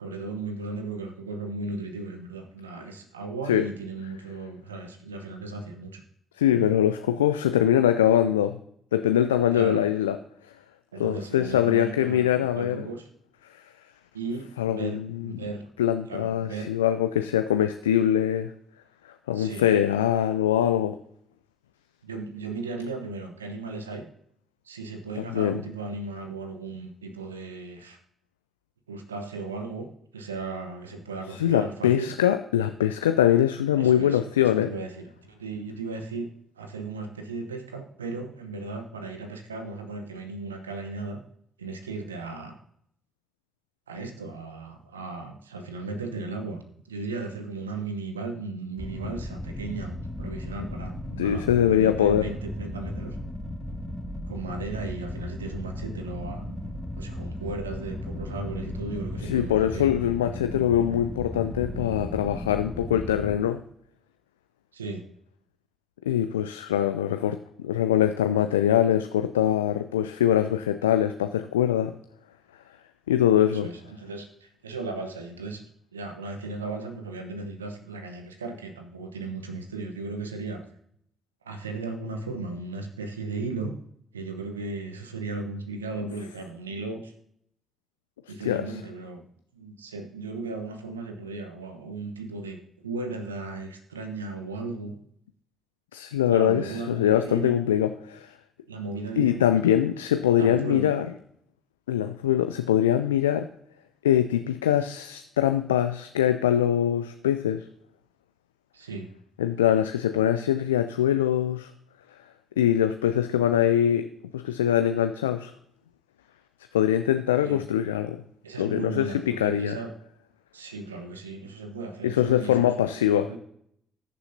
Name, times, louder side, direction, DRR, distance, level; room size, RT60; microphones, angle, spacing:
voice 1, 0.0-6.0 6.5-6.7 9.5-9.8 10.9-13.1 14.1-15.7 16.1-16.8 19.3-19.7 22.0-24.1 24.6-28.0 28.9-29.9 30.1-32.1 33.8-36.3 36.6-41.2 41.6-42.6 43.9-53.2 54.3-59.9 64.7-65.0 73.5-75.6 75.9-80.6 81.4-83.7 84.1-87.1 88.3-89.2 89.5-95.0 96.3-97.6 98.7-99.4 100.3-100.9 108.7-109.1 117.4-117.6 118.4-119.9 120.5-123.4, right 3 dB, 85° right, 6 dB, 0.9 m, -36 dB
voice 2, 6.4-8.6 8.9-10.2 11.0-12.8 13.5-13.6 14.6-15.4 15.8-18.5 19.3-21.0 25.2-25.6 31.3-34.7 51.2-52.3 59.3-63.6 66.0-67.4 67.6-71.9 73.1-73.7 88.4-88.8 95.9-98.3 99.2-101.1 101.9-103.5 104.0-107.6 109.4-111.7 112.6-114.1 114.3-115.5 116.7-118.2 118.6-119.8 122.0-123.3, left 10 dB, 85° left, 9 dB, 0.3 m, -23 dB
sound 1, 48.8-63.4, left 1 dB, ahead, 2.1 m, -36 dB
19.5 x 6.8 x 2.7 m, 0.69 s
figure-of-eight pair, 45°, 0 cm